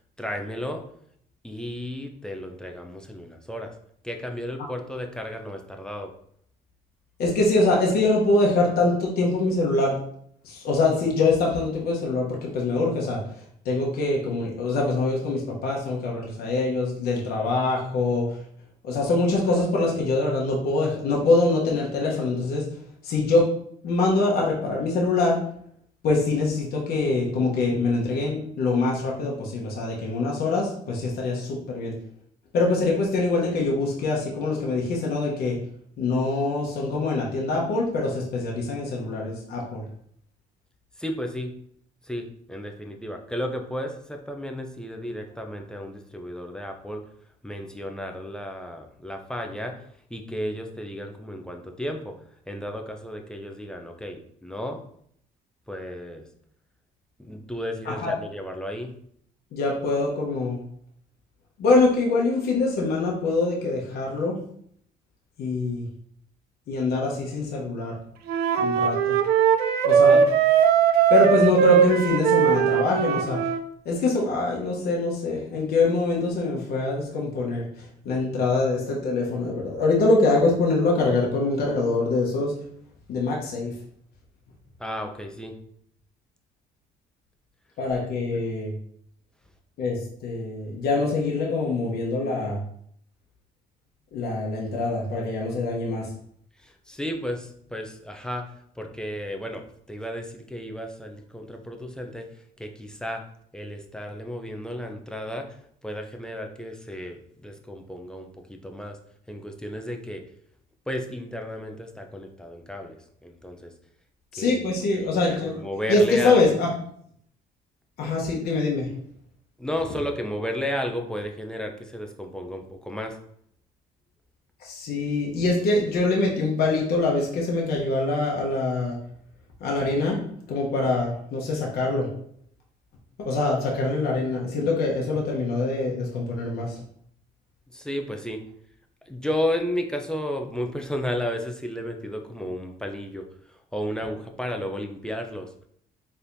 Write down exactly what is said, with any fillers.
tráemelo y te lo entregamos en unas horas. Que cambiar el puerto de carga no es tardado. Es que sí, o sea, es que yo no puedo dejar tanto tiempo mi celular. O sea, si yo estar tanto tiempo en el celular porque pues me urge, o sea, tengo que comunicar, o sea, pues me voy con mis papás, tengo que hablarles a ellos, del trabajo. O sea, son muchas cosas por las que yo de verdad no puedo, dej- no puedo no tener teléfono. Entonces, si yo mando a reparar mi celular, pues sí necesito que como que me lo entreguen lo más rápido posible. O sea, de que en unas horas, pues sí estaría súper bien. Pero pues sería cuestión igual de que yo busque así como los que me dijiste, ¿no? De que no son como en la tienda Apple, pero se especializan en celulares Apple. Sí, pues sí, sí, en definitiva. Que lo que puedes hacer también es ir directamente a un distribuidor de Apple, mencionar la, la falla y que ellos te digan como en cuánto tiempo. En dado caso de que ellos digan, ok, no, pues tú decides ya no Ajá. llevarlo ahí. Ya puedo como... Bueno, que igual y un fin de semana puedo de que dejarlo y, y andar así sin celular un rato. O sea, pero pues no creo que el fin de semana trabajen, o sea, es que eso, ay, no sé, no sé, en qué momento se me fue a descomponer la entrada de este teléfono, de verdad. Ahorita lo que hago es ponerlo a cargar con un cargador de esos de MagSafe Ah, ok, sí. para que, este, ya no seguirle como moviendo la, la, la entrada, para que ya no se dañe más. Sí, pues, pues, ajá, porque, bueno, te iba a decir que iba a salir contraproducente, que quizá el estarle moviendo la entrada pueda generar que se descomponga un poquito más en cuestiones de que, pues, internamente está conectado en cables. Entonces, Sí, que pues sí, o sea, yo- y es que, moverle ¿sabes? algo, Ah, ajá, sí, dime, dime. no, solo que moverle algo puede generar que se descomponga un poco más. Sí, y es que yo le metí un palito la vez que se me cayó a la, a la, a la arena, como para, no sé, sacarlo. O sea, sacarle la arena. Siento que eso lo terminó de descomponer más. Sí, pues sí. Yo en mi caso muy personal a veces sí le he metido como un palillo o una aguja para luego limpiarlos.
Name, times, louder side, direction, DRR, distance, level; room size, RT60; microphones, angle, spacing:
voice 1, 0.2-0.8 1.4-3.7 4.0-6.1 41.0-41.5 42.0-47.0 47.4-49.8 50.1-52.1 52.5-54.8 55.7-56.3 57.2-58.9 70.1-70.4 84.8-85.5 96.6-102.3 102.6-103.2 103.5-105.6 105.8-109.0 109.3-110.2 110.9-113.7 114.4-114.6 114.9-116.6 119.6-123.2 137.7-138.4 139.1-145.5, equal, 5° left, 3 dB, 0.6 m, -33 dB
voice 2, 7.2-10.0 10.4-13.2 13.6-18.4 18.8-22.7 23.0-23.5 23.8-25.4 26.0-32.0 32.5-35.6 36.0-39.8 57.9-58.1 59.5-60.6 61.6-64.4 65.4-65.8 66.7-68.0 68.6-69.1 69.8-70.2 71.1-73.4 73.8-82.5 83.1-83.7 87.8-88.7 89.8-92.6 94.1-96.1 114.3-115.6 115.9-116.7 118.0-118.9 124.6-129.0 129.6-130.2 130.5-132.1 133.2-136.8, left 3 dB, 65° left, -2 dB, 1.0 m, -24 dB
Wind instrument woodwind instrument, 68.3-73.6, right 7 dB, 70° right, 0.4 m, -20 dB
4.4 x 3.4 x 2.7 m, 0.65 s
cardioid pair, 110°, 17 cm